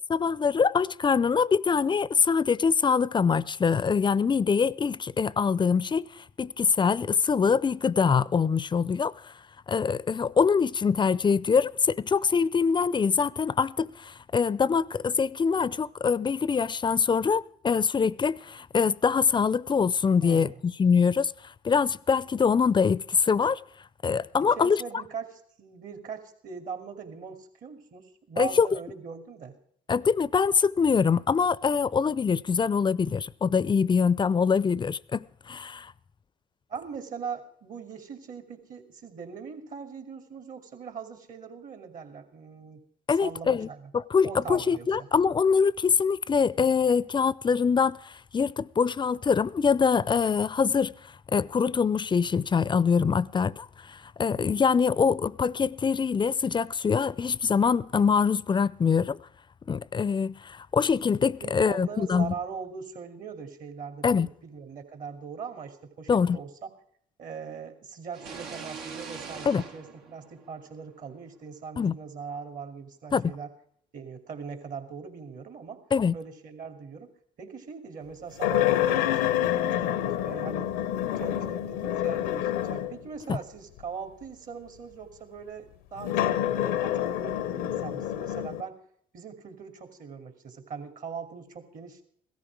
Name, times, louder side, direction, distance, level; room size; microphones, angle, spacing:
voice 1, 0.1-6.1 6.4-9.1 9.7-21.3 21.6-23.6 24.0-24.8 28.4-28.7 29.9-35.9 43.1-43.7 43.9-50.9 51.3-59.2 59.7-62.3 64.0-64.3 66.1-66.4 69.5-69.6 71.8-71.9 73.1-73.3 75.9-76.1 83.3-83.4, left 6 dB, 30° left, 0.5 m, -24 dB
voice 2, 20.2-20.6 24.4-29.5 36.7-42.8 43.2-43.9 44.2-45.1 61.4-66.7 67.2-73.5 73.9-75.8 76.1-77.1 77.4-80.7 81.2-86.3 86.6-88.8 89.1-92.0, right 6 dB, 55° right, 2.7 m, -40 dB
sound 1, 68.1-70.9, right 5 dB, 80° right, 2.3 m, -41 dB
sound 2, 78.4-83.1 83.8-83.9 86.0-88.6, left 12 dB, 90° left, 0.8 m, -27 dB
16.5 x 13.5 x 4.8 m
supercardioid pair, 65°, 17 cm